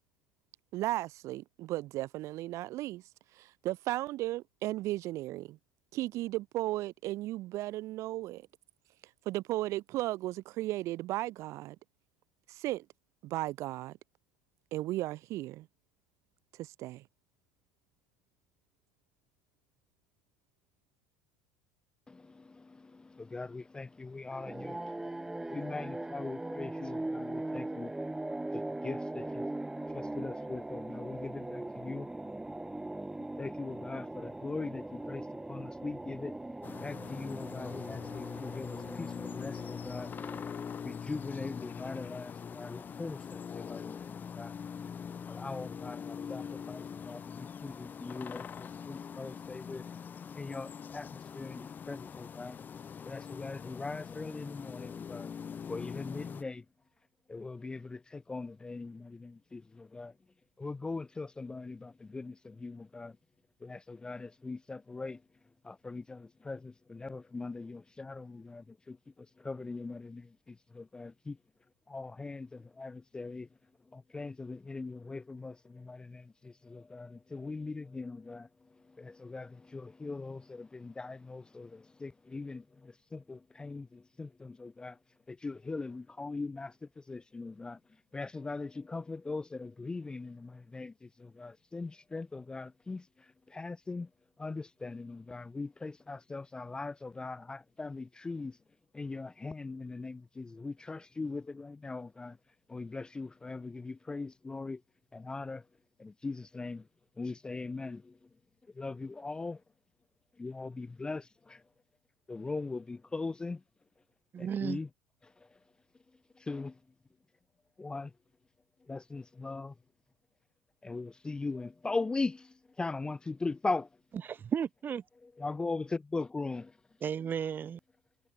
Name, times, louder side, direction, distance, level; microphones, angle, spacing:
voice 1, 0.7-3.0 3.3-5.6 5.9-8.5 9.3-11.8 12.5-12.9 13.2-14.0 14.7-15.7 16.6-17.0, right 16 dB, 55° right, 0.7 m, -35 dB
voice 2, 22.1-28.1 28.5-29.5 29.9-32.2 33.4-36.4 36.8-40.1 40.8-49.9 50.3-52.6 53.0-55.3 55.7-56.7 57.3-60.2 60.6-63.2 63.6-65.2 65.6-71.4 71.9-73.5 73.9-85.0 85.3-87.8 88.1-94.1 94.4-98.6 98.9-102.4 102.7-104.8 105.1-105.7 106.0-106.9 107.2-108.3 108.7-109.6 110.4-111.6 112.3-113.6 114.4-114.9 115.2-115.6 116.3-116.8 117.8-118.1 118.8-119.8 120.8-124.0 125.2-126.8, left 3 dB, 15° left, 0.4 m, -40 dB
Zombie Graboid Death Gasp, 24.3-40.9, right 2 dB, 10° right, 1.0 m, -40 dB
sound 1, 36.6-56.4, left 7 dB, 30° left, 1.1 m, -43 dB
voice 3, 114.3-114.8 124.3-125.0 127.0-127.8, right 8 dB, 35° right, 1.0 m, -34 dB
supercardioid pair, 95°, 6 cm